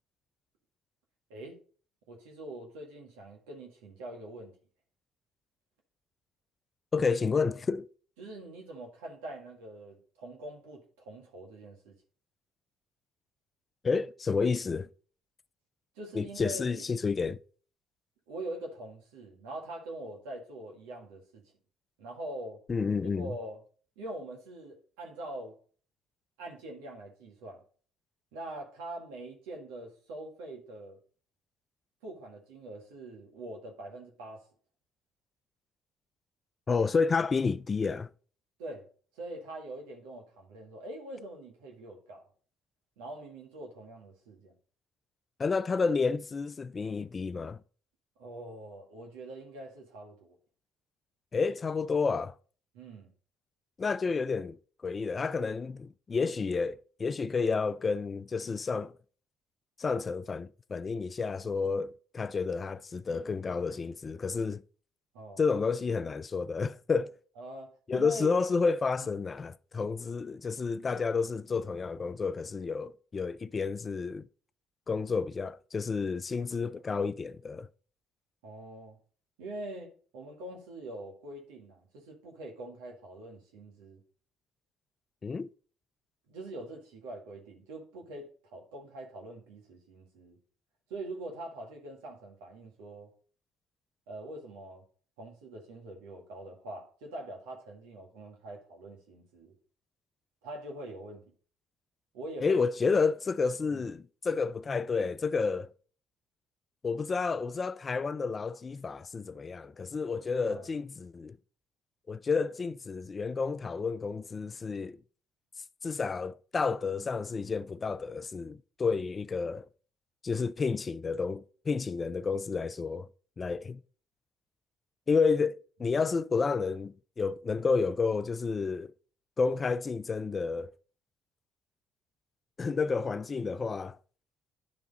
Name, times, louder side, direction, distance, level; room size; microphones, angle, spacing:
voice 1, 2.1-4.6 8.2-11.9 15.9-16.8 18.3-21.4 22.0-22.6 23.2-23.6 23.9-25.6 26.4-27.6 28.3-31.0 32.0-34.5 38.6-38.9 39.1-42.2 43.0-44.6 48.2-50.4 52.7-53.1 65.1-65.4 67.4-68.4 78.4-79.0 79.4-84.0 86.3-90.4 90.9-93.1 94.1-94.8 95.2-99.5 100.4-101.3 102.1-102.6 103.7-103.8 110.5-110.7, right 1 dB, 90° right, 1.7 m, -44 dB
voice 2, 6.9-7.9 13.8-14.9 16.1-17.4 22.7-23.3 36.7-38.1 45.4-47.6 51.3-52.4 53.8-54.6 54.8-58.9 59.8-64.6 65.4-67.1 67.9-74.3 74.9-77.7 85.2-85.5 102.4-105.7 106.8-111.4 112.1-115.0 115.8-119.7 120.2-123.1 123.4-123.8 125.1-128.9 129.4-130.7 132.6-134.0, left 4 dB, 35° left, 0.3 m, -30 dB
10.5 x 3.5 x 3.9 m
supercardioid pair, 65°, 0 cm